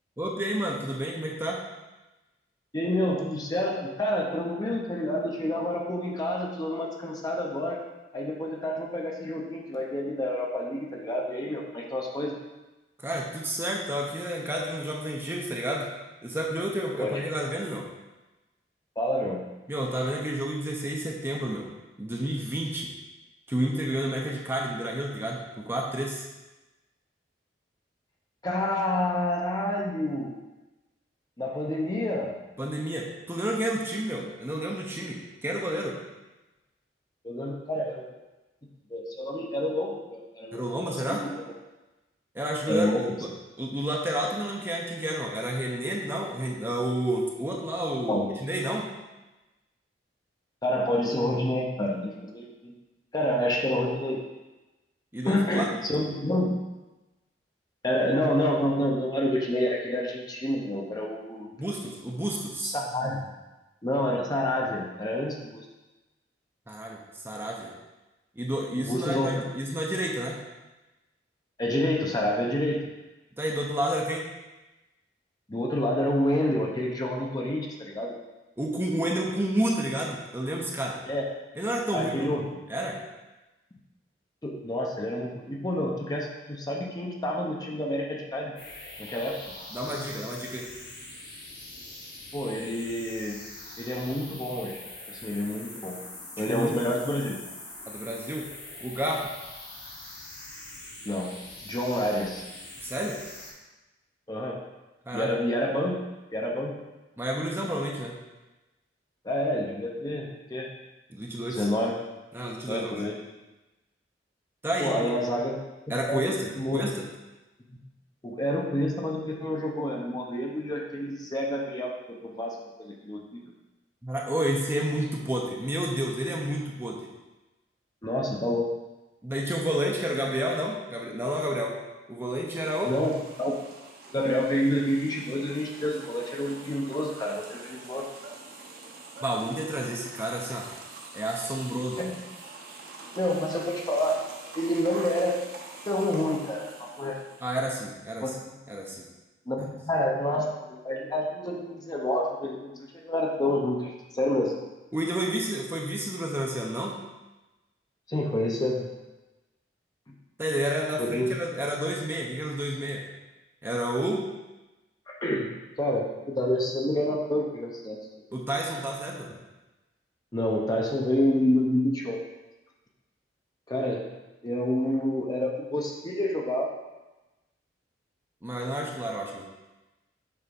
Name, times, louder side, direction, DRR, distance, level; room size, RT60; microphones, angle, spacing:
voice 1, 0.2-1.6 13.0-15.9 16.2-17.9 19.7-21.7 22.0-22.9 23.5-26.3 32.6-36.0 40.5-41.3 42.3-43.3 43.6-48.9 55.1-55.7 61.5-62.8 66.7-67.0 67.2-67.7 68.4-70.4 73.4-74.3 78.6-81.0 81.6-82.3 82.7-83.0 89.7-90.7 96.5-96.8 97.9-98.5 98.8-99.3 102.8-103.2 105.1-105.3 107.2-108.1 111.1-111.7 112.3-113.0 114.6-115.2 115.9-117.0 124.0-127.1 129.2-131.7 132.1-132.9 139.2-140.7 141.1-142.1 147.4-148.4 148.7-149.1 154.9-157.0 160.4-163.0 163.6-164.3 168.3-169.3 178.4-179.4, right 1 dB, 15° right, -1 dB, 0.8 m, -30 dB
voice 2, 2.7-7.8 8.1-12.4 17.0-17.2 19.0-19.4 28.4-30.3 31.4-32.4 37.2-38.2 38.9-41.3 42.7-43.0 48.1-48.3 50.6-52.7 53.1-54.2 55.2-56.6 57.8-61.5 62.6-63.3 63.8-65.6 68.8-69.4 71.6-72.8 75.5-78.2 81.1-81.2 81.9-82.5 84.4-88.5 89.0-89.5 92.3-93.4 93.8-94.8 95.1-96.0 96.4-97.4 101.1-101.3 101.6-102.4 104.3-104.6 105.1-106.0 106.3-106.7 109.2-110.7 111.5-112.0 112.7-113.2 114.8-115.6 116.1-116.2 116.6-116.8 118.2-123.4 128.0-128.7 132.9-133.1 133.4-133.5 134.1-138.1 142.0-142.1 143.2-144.2 144.5-145.4 145.8-147.2 148.2-148.3 149.5-154.6 158.1-158.9 160.1-160.2 161.0-161.3 165.1-165.5 165.8-168.0 170.3-172.2 173.7-174.1 174.4-176.7, left 1 dB, 20° left, -1 dB, 0.8 m, -28 dB
sound 1, 88.6-103.5, left 2 dB, 55° left, 2.3 m, -43 dB
sound 2, 132.6-147.8, right 3 dB, 55° right, 0.9 m, -45 dB
6.9 x 3.6 x 5.2 m, 1.1 s
head